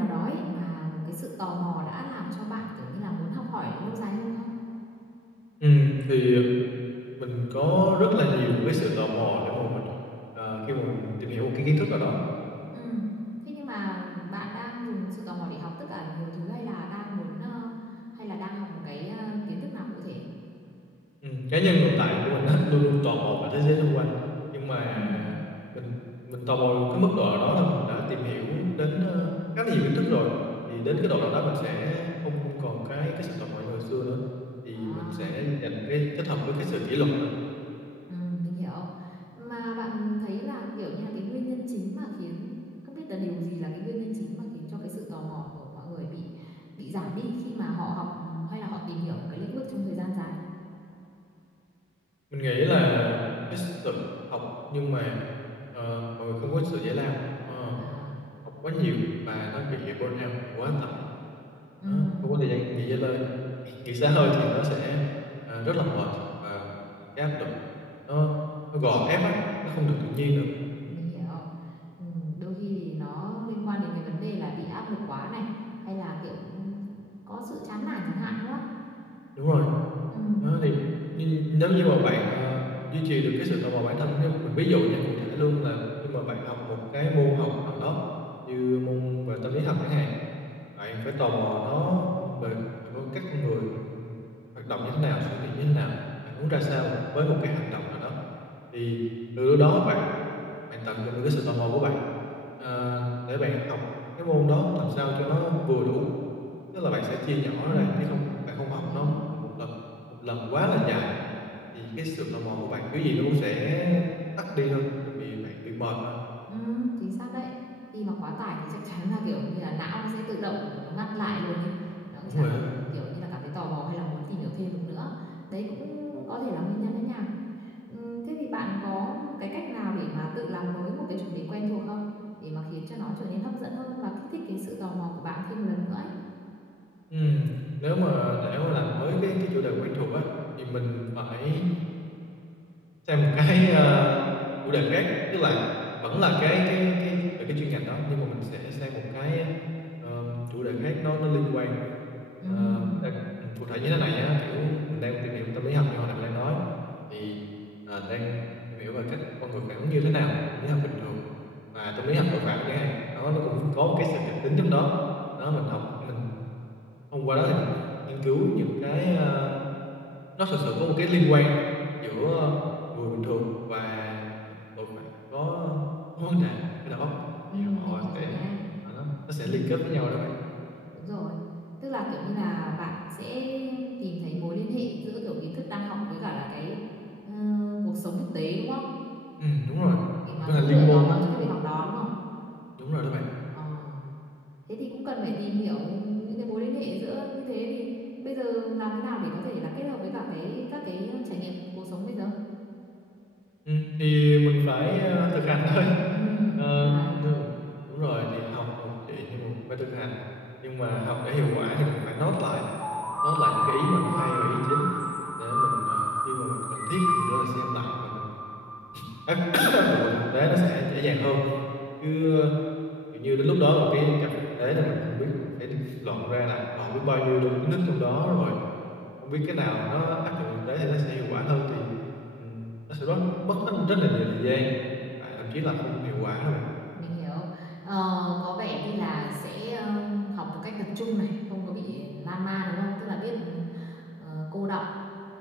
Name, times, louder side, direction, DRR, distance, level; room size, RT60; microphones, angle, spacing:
voice 1, 0.0-4.5 12.7-13.1 13.4-17.7 18.1-20.3 24.8-25.4 30.9-31.5 34.7-35.3 38.1-42.6 42.9-50.4 57.8-58.2 61.8-62.3 70.9-71.5 72.0-75.5 75.9-78.6 80.1-80.4 107.7-108.1 108.7-109.1 116.5-117.5 117.9-121.7 122.1-127.3 127.6-132.0 132.4-136.1 152.4-153.1 177.5-178.7 179.4-179.7 180.9-181.4 181.8-186.8 187.2-188.9 190.3-192.1 193.5-194.1 194.7-197.9 198.2-202.3 206.1-207.3 213.5-214.4 236.9-244.8, equal, 20° right, -1 dB, 2.7 m, -32 dB
voice 2, 5.6-6.5 7.2-9.8 10.3-12.2 21.2-24.1 24.5-25.4 25.7-26.0 26.3-30.3 30.7-34.2 34.6-37.3 52.3-54.4 54.7-55.2 55.7-57.2 57.5-57.8 58.6-61.1 61.9-63.3 63.6-65.0 65.5-66.1 66.4-66.7 67.2-67.5 68.1-68.3 68.7-69.4 69.6-70.5 79.4-79.7 80.4-80.7 81.1-82.7 82.9-88.0 88.5-90.1 90.8-92.6 92.9-94.2 94.5-95.9 96.2-98.1 98.7-99.0 99.4-100.1 100.7-102.0 102.6-103.8 104.2-106.1 106.7-109.7 110.2-111.1 111.7-114.1 114.4-116.1 122.2-122.7 137.1-137.5 137.8-140.3 140.6-141.7 143.1-144.3 144.6-145.6 146.0-149.5 150.0-151.7 152.5-153.1 153.4-156.6 157.1-157.4 157.9-161.2 161.7-164.9 165.4-166.4 167.1-167.7 168.1-169.6 170.4-171.5 172.0-172.5 172.9-174.3 174.8-175.8 176.2-176.6 176.8-177.1 177.7-178.4 178.8-180.3 189.4-190.0 190.4-191.2 192.8-193.2 203.6-206.0 206.6-207.5 207.9-210.1 210.6-212.6 213.2-214.9 215.4-218.3 218.9-221.4 222.0-222.5 223.1-224.3 224.6-228.5 229.2-231.9 232.4-234.7 235.2-236.6, left 1 dB, 45° left, -2 dB, 3.3 m, -26 dB
sound 1, 212.8-219.6, equal, ahead, 0.5 m, -29 dB
15.5 x 13.5 x 5.9 m, 2.9 s
head